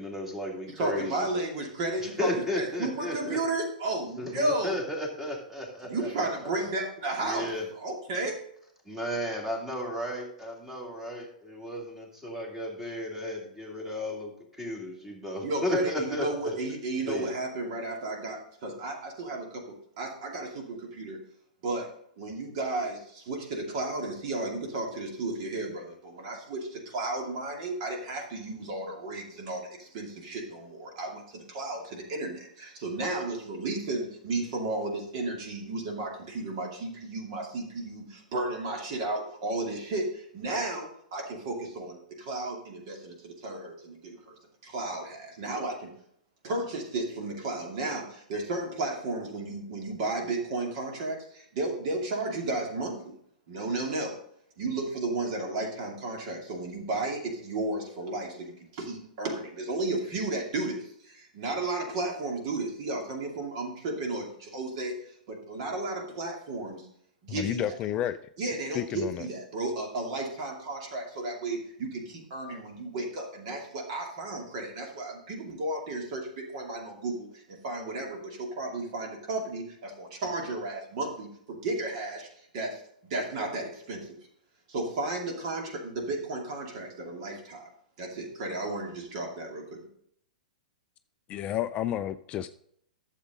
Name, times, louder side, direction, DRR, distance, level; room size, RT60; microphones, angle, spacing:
voice 1, 0.0-1.1 2.0-3.4 4.2-6.3 7.2-7.7 8.8-16.6 17.0-17.3, left 1 dB, 5° right, 0 dB, 2.5 m, -34 dB
voice 2, 0.8-4.8 5.8-8.4 15.4-19.6 20.0-21.2 21.6-21.9 22.2-45.9 46.4-53.1 53.5-54.1 54.6-66.9 67.2-67.8 68.4-84.2 84.7-87.7 88.0-89.9, right 2 dB, 45° right, 1 dB, 2.5 m, -33 dB
voice 3, 67.3-68.2 68.7-69.3 91.3-92.5, left 11 dB, 30° left, 11 dB, 0.3 m, -31 dB
11.5 x 7.4 x 3.8 m, 0.68 s
figure-of-eight pair, 105°, 4 cm